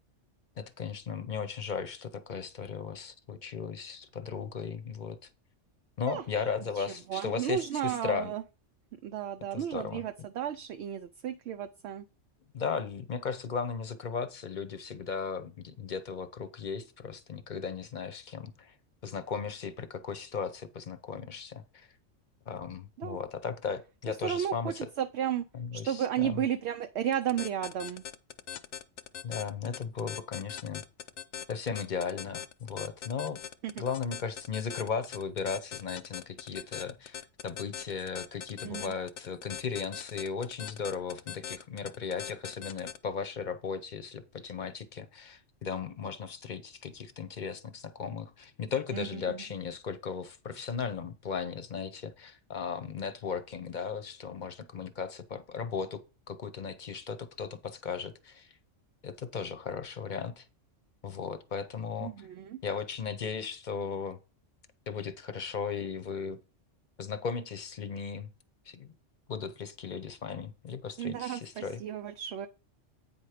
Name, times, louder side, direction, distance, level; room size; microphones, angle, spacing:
voice 1, 0.6-5.2 6.0-8.3 9.5-10.0 12.5-18.7 19.0-21.9 22.5-24.9 25.5-26.4 29.2-30.8 31.5-33.4 33.8-56.0 56.3-58.5 59.0-60.5 61.0-62.3 62.6-64.2 64.9-66.4 67.0-68.3 68.7-68.9 69.3-71.8, left 6 dB, 45° left, 0.8 m, -36 dB
voice 2, 6.8-8.4 9.0-12.1 23.0-23.2 24.1-25.4 25.7-28.0 33.6-33.7 38.6-38.9 48.9-49.4 62.0-62.6 71.0-72.5, right 10 dB, 65° right, 0.8 m, -33 dB
sound 1, 27.1-43.0, left 9 dB, 75° left, 0.9 m, -41 dB
8.8 x 4.4 x 4.9 m
omnidirectional pair, 1.3 m